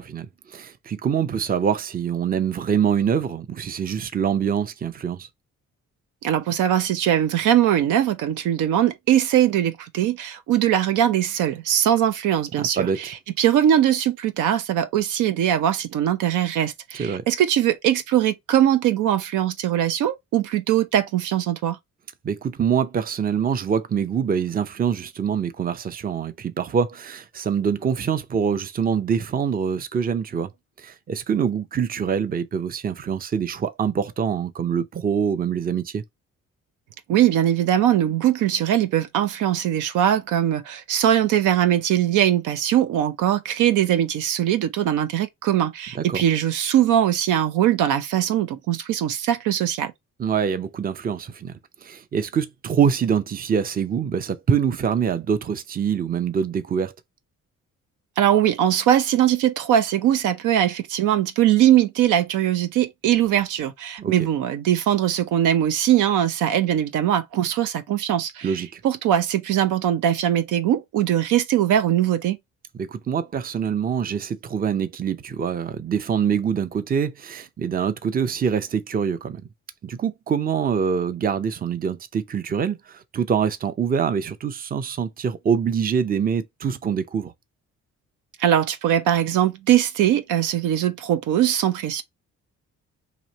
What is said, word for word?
au final. Puis comment on peut savoir si on aime vraiment une œuvre ou si c'est juste l'ambiance qui influence? Alors pour savoir si tu aimes vraiment une œuvre, comme tu le demandes, essaye de l'écouter ou de la regarder seule, sans influence bien Ah, pas sûr. bête, Et puis revenir dessus plus tard, ça va aussi aider à voir si ton intérêt reste. c'est vrai. Est-ce que tu veux explorer comment tes goûts influencent tes relations ou plutôt ta confiance en toi? Bah, écoute, moi personnellement, je vois que mes goûts, bah, ils influencent justement mes conversations, hein. Et puis parfois, ça me donne confiance pour euh, justement défendre euh, ce que j'aime, tu vois. Est-ce que nos goûts culturels, bah, ils peuvent aussi influencer des choix importants, hein, comme le pro ou même les amitiés? Oui, bien évidemment, nos goûts culturels, ils peuvent influencer des choix comme s'orienter vers un métier lié à une passion ou encore créer des amitiés solides autour d'un intérêt commun. Et puis, D'accord. ils jouent souvent aussi un rôle dans la façon dont on construit son cercle social. Ouais, il y a beaucoup d'influence au final. Et est-ce que trop s'identifier à ses goûts, bah, ça peut nous fermer à d'autres styles ou même d'autres découvertes? Alors oui, en soi, s'identifier trop à ses goûts, ça peut euh, effectivement un petit peu limiter la curiosité et l'ouverture. Mais Ok, bon, euh, défendre ce qu'on aime aussi, hein, ça aide bien évidemment à construire sa confiance. logique. Pour toi, c'est plus important d'affirmer tes goûts ou de rester ouvert aux nouveautés? Bah, écoute, moi, personnellement, j'essaie de trouver un équilibre, tu vois, heu, défendre mes goûts d'un côté, mais d'un autre côté aussi rester curieux quand même. Du coup, comment, heu, garder son identité culturelle, tout en restant ouvert, mais surtout sans se sentir obligé d'aimer tout ce qu'on découvre? Alors, tu pourrais par exemple tester euh, ce que les autres proposent sans pression.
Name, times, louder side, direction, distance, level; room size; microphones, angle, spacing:
voice 1, 0.0-5.3 12.8-13.1 17.0-17.2 22.2-30.5 30.8-36.0 45.9-46.2 50.2-51.5 51.8-56.9 64.0-64.3 68.4-68.8 72.8-79.4 79.8-87.3, right 7 dB, 30° right, 0.5 m, -25 dB
voice 2, 6.2-21.8 37.1-49.9 58.2-68.6 68.8-72.4 88.4-92.0, right 11 dB, 85° right, 0.6 m, -21 dB
3.1 x 2.8 x 4.0 m
cardioid pair, 90°, 30 cm